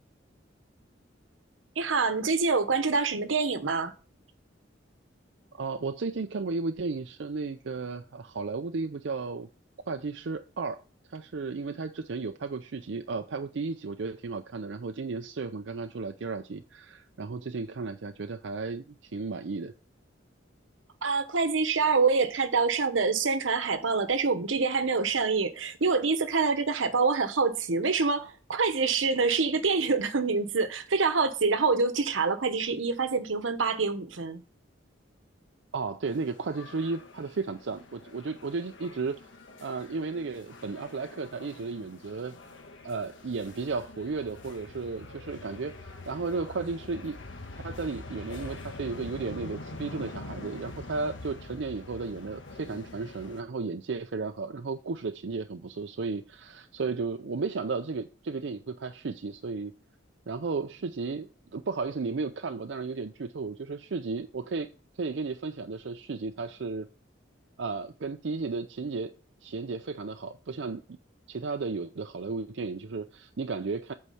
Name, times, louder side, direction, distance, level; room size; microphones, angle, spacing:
voice 1, 1.8-3.9 21.0-34.4, right 4 dB, 90° right, 1.0 m, -26 dB
voice 2, 5.5-9.5 9.9-10.8 11.1-19.7 35.7-39.3 39.6-42.3 42.8-47.2 47.6-59.7 60.3-64.7 65.0-66.9 67.6-69.1 69.4-70.8 71.3-73.9, right 4 dB, 65° right, 0.5 m, -34 dB
sound 1, 36.0-53.4, left 2 dB, 80° left, 1.3 m, -45 dB
8.3 x 4.7 x 5.6 m
head